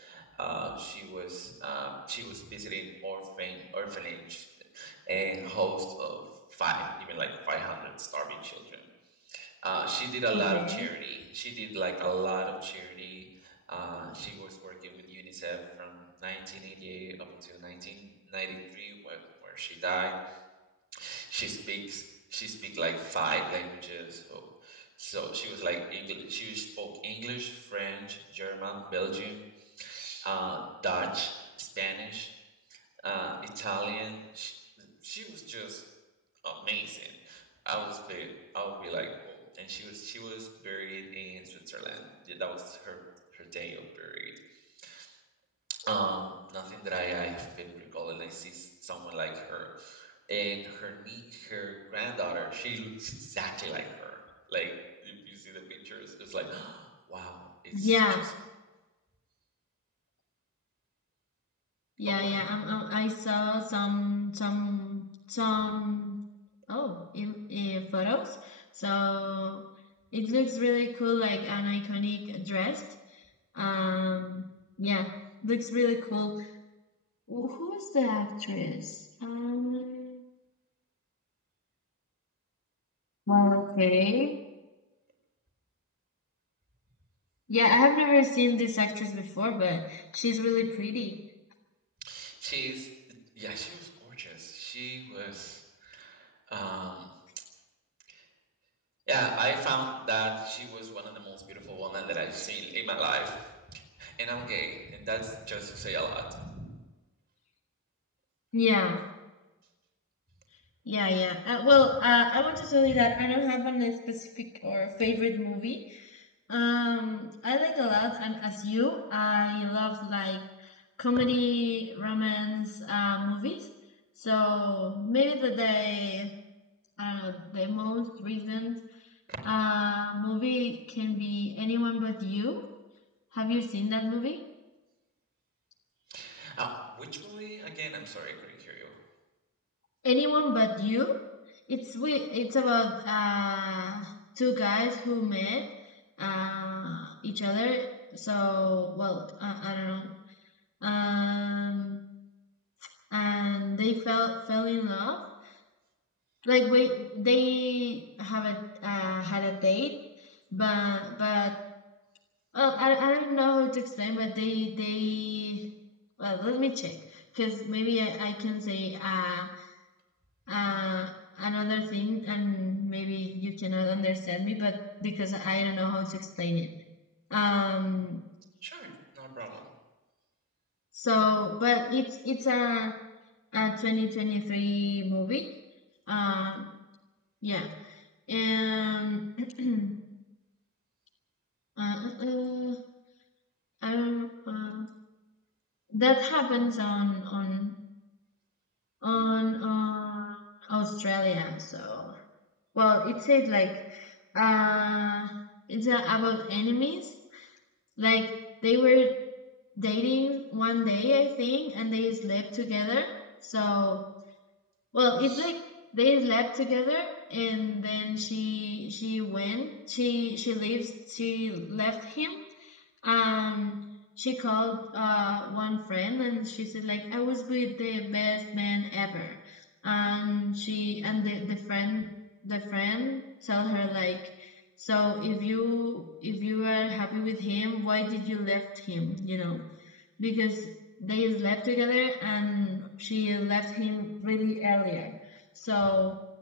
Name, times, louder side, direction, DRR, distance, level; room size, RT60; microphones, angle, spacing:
voice 1, 0.0-4.5 4.7-6.2 6.5-8.9 9.3-20.4 20.9-22.0 22.3-32.3 32.7-35.8 36.4-43.0 43.3-44.3 44.8-45.2 45.7-54.2 54.5-54.7 55.0-58.0 62.1-62.4 92.0-92.9 93.4-97.1 98.1-98.2 99.1-106.6 112.8-113.0 129.3-129.4 136.1-139.0 178.6-179.6 215.2-215.5, right 4 dB, 45° right, 3 dB, 4.9 m, -36 dB
voice 2, 10.3-10.8 57.7-58.2 62.0-66.2 66.7-69.6 70.1-72.8 73.5-74.4 74.8-75.1 75.4-76.5 77.3-80.2 83.3-84.4 87.5-91.2 108.5-109.0 110.9-123.7 124.2-126.3 127.0-128.7 129.4-132.6 133.3-134.4 140.0-141.2 141.7-145.6 146.2-147.8 148.1-150.1 150.8-152.0 153.1-155.5 156.4-159.9 160.2-161.5 162.5-165.6 166.2-169.7 170.5-176.7 177.3-178.2 180.9-182.9 183.5-185.5 186.1-186.7 187.4-188.0 188.3-189.9 191.8-192.8 193.8-194.9 195.9-197.7 199.0-202.2 202.7-205.3 205.7-207.5 208.0-208.3 208.6-209.1 209.8-213.1 213.4-214.0 214.9-215.6 215.9-223.8 224.2-232.1 232.4-239.6 239.9-240.7 241.0-246.1, left 3 dB, 75° left, 1 dB, 1.7 m, -28 dB
27.0 x 10.5 x 9.8 m, 1.1 s
head